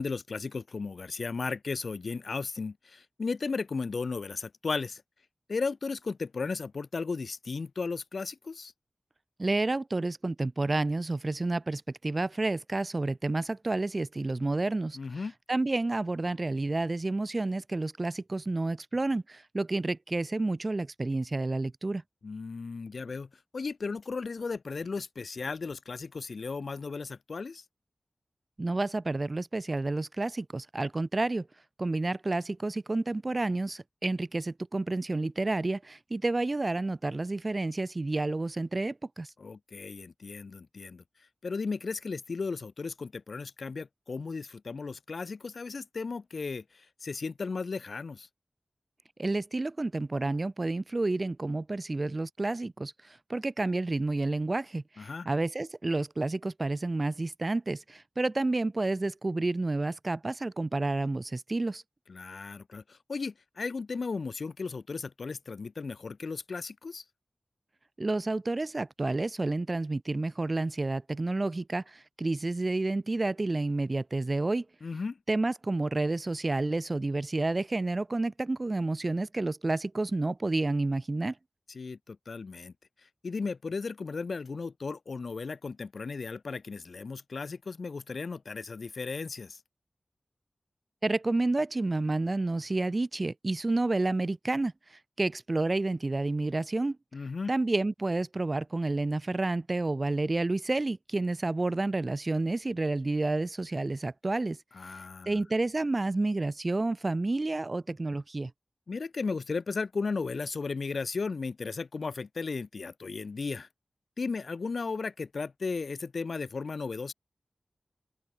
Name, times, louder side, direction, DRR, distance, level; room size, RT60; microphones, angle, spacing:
voice 1, 0.0-5.0 5.5-8.7 14.9-15.3 22.2-27.6 39.4-41.0 41.4-48.3 55.0-55.3 62.1-67.0 74.8-75.2 81.7-82.7 83.2-89.6 97.1-97.5 104.7-105.4 108.9-113.7 114.2-117.1, left 4 dB, 75° left, 2.9 m, -35 dB
voice 2, 9.4-15.0 15.5-22.0 28.6-31.5 31.8-39.3 49.2-52.9 53.3-61.8 68.0-74.6 75.3-81.3 91.0-94.7 95.2-97.0 97.5-104.6 105.3-108.5, right 2 dB, 40° right, 1.0 m, -30 dB
open air
wide cardioid pair, 75°, 0 cm